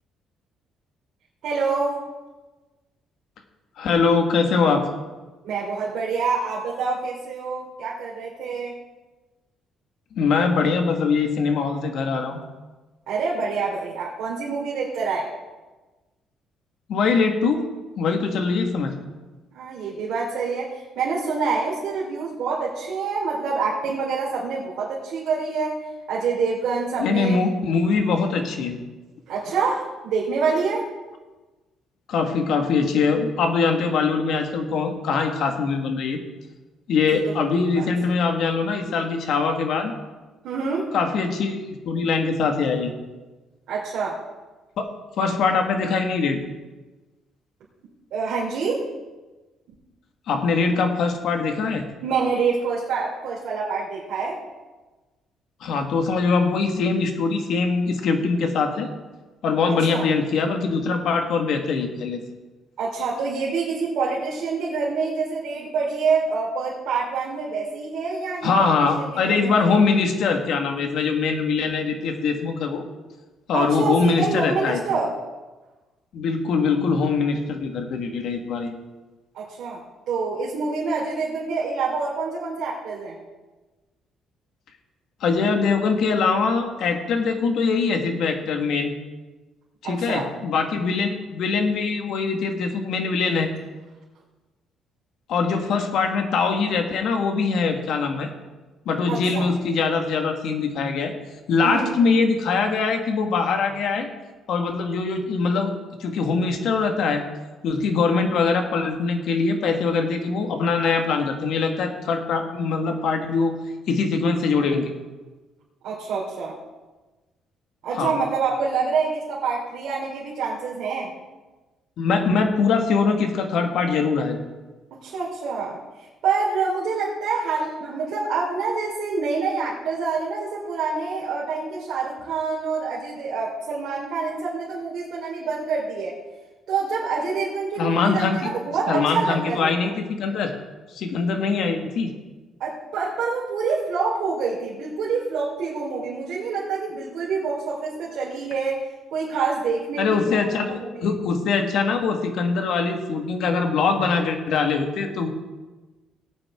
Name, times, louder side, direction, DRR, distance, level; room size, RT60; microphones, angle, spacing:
voice 1, 1.4-2.0 5.4-8.7 13.1-15.3 19.5-25.8 26.1-27.4 29.3-30.9 37.1-37.2 37.7-37.9 40.4-40.9 43.7-44.2 48.1-48.9 52.0-54.4 59.7-60.0 62.8-69.6 73.5-75.1 79.3-79.8 80.1-83.1 89.8-90.2 99.1-99.4 101.6-101.9 115.8-116.5 117.8-121.1 125.0-125.8 126.2-136.2 136.7-139.9 142.6-148.8 149.1-151.1, right 4 dB, 70° right, -5 dB, 2.9 m, -26 dB
voice 2, 3.8-4.9 10.1-12.4 16.9-17.6 18.0-18.9 27.0-28.8 32.1-36.2 36.9-39.9 40.9-42.9 44.8-44.9 45.2-46.4 50.3-51.8 55.6-58.9 59.4-62.2 68.4-72.8 73.5-74.8 76.1-78.7 85.2-88.9 89.8-93.5 95.3-98.3 98.8-101.1 101.5-104.1 104.5-105.7 106.0-107.2 107.6-113.5 113.9-114.9 118.0-118.1 122.0-124.4 137.8-138.5 138.9-140.5 140.9-142.1 150.0-155.3, left 4 dB, 65° left, 4 dB, 1.6 m, -22 dB
17.5 x 9.0 x 3.6 m, 1.2 s
cardioid pair, 135°, 0 cm